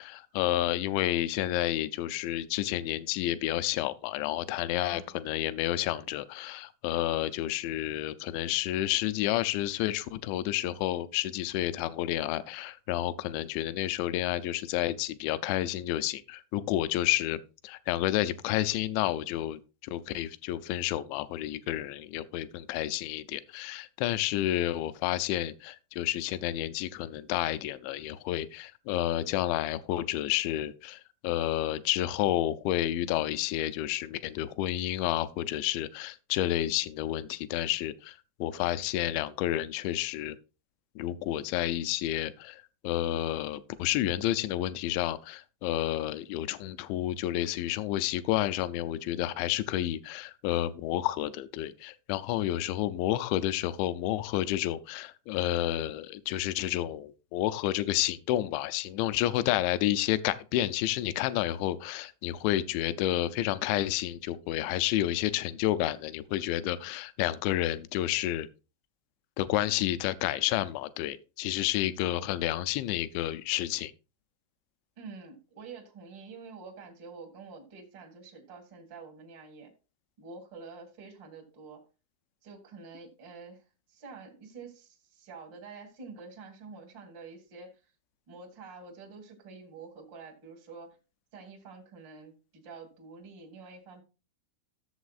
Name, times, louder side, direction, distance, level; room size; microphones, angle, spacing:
voice 1, 0.0-40.4 41.0-68.5 69.4-73.9, left 14 dB, 85° left, 2.6 m, -30 dB
voice 2, 75.0-79.7 80.2-81.8 82.4-83.6 83.9-87.7 88.3-91.0 91.3-94.0, right 4 dB, 85° right, 1.0 m, -47 dB
14.5 x 7.1 x 2.4 m
omnidirectional pair, 5.7 m